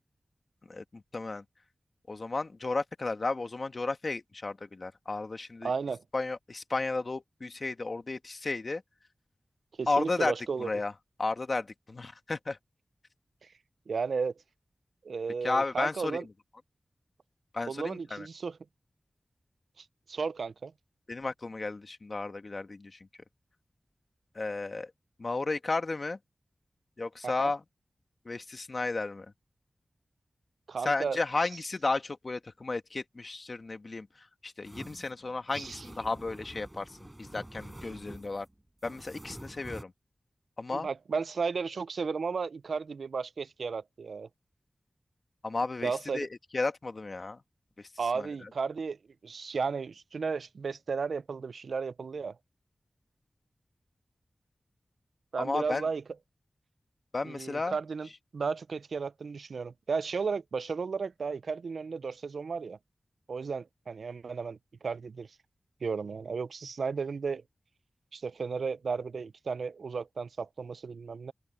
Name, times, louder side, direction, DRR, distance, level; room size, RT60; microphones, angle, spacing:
voice 1, 0.7-1.4 2.1-5.7 6.1-8.8 9.9-10.9 11.2-12.6 15.4-16.3 17.5-18.3 21.1-23.1 24.4-24.9 25.2-26.2 27.0-27.6 28.3-29.3 30.8-38.5 38.8-39.9 40.6-40.9 45.4-47.4 47.8-47.9 48.2-48.5 55.4-55.9 57.1-57.8, left 3 dB, 55° left, 1.7 m, -33 dB
voice 2, 5.6-6.0 9.8-10.7 13.9-14.3 15.0-16.2 17.7-18.6 19.8-20.7 27.2-27.5 30.7-31.2 35.5-35.8 40.7-44.3 45.8-46.3 48.0-49.0 49.2-52.4 55.3-56.0 57.2-58.1 58.3-62.8 63.3-65.3 65.8-67.4 68.1-71.3, right 5 dB, 90° right, 0.4 m, -34 dB
sound 1, 34.6-39.8, right 1 dB, 15° right, 6.2 m, -47 dB
open air
wide cardioid pair, 65°, 0 cm